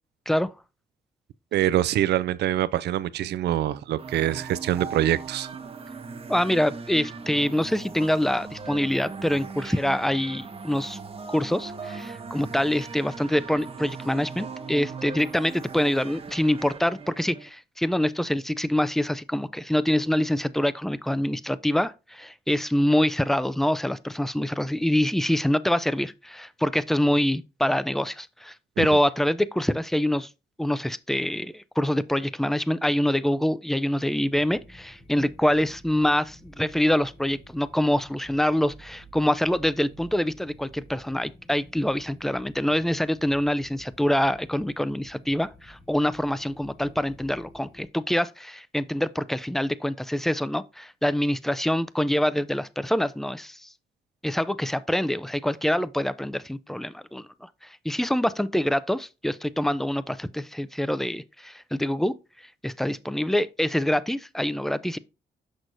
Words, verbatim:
Claro. Pero sí, realmente a mí me apasiona muchísimo lo que es gestión de proyectos. Ah, mira, este, no sé si tengas la disponibilidad, pero en Coursera hay unos cursos como tal, este, bastante de pro- project management, este, directamente te pueden ayudar sin importar, porque sí, siendo honestos, el Six Sigma sí es así como que si no tienes una licenciatura económico-administrativa, es muy cerrados, ¿no? O sea, las personas son muy cerradas y, y, y sí dicen, no te va a servir, porque esto es muy para negocios. Ujú. Pero a través de Coursera sí hay unos, unos, este, cursos de project management, hay uno de Google y hay uno de I B M en el cual es más referido a los proyectos, no cómo solucionarlos, cómo hacerlo desde el punto de vista de cualquier persona. Ahí, ahí lo avisan claramente. No es necesario tener una licenciatura económico-administrativa o una formación como tal para entenderlo, con que tú quieras entender, porque al final de cuentas es eso, ¿no? La administración conlleva desde las personas, ¿no? Es, es algo que se aprende, o sea, y cualquiera lo puede aprender sin problema alguno, ¿no? Y sí son bastante gratos. Yo estoy tomando uno, para serte sincero, de, el de Google. Está disponible. Ese es gratis, hay uno gratis.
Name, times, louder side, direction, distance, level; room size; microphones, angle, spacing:
voice 1, 1.5-5.5 28.8-28.9, right 12 dB, 75° right, 0.4 m, -24 dB
sound 1, 4.0-17.5, right 5 dB, 35° right, 0.8 m, -39 dB
voice 2, 6.3-11.0 11.3-30.3 30.6-53.7 54.2-57.5 57.8-62.1 62.6-65.0, left 1 dB, ahead, 0.4 m, -25 dB
sound 2, 34.2-47.9, equal, 55° left, 3.0 m, -51 dB
6.3 x 6.0 x 2.6 m
cardioid pair, 80°, 17 cm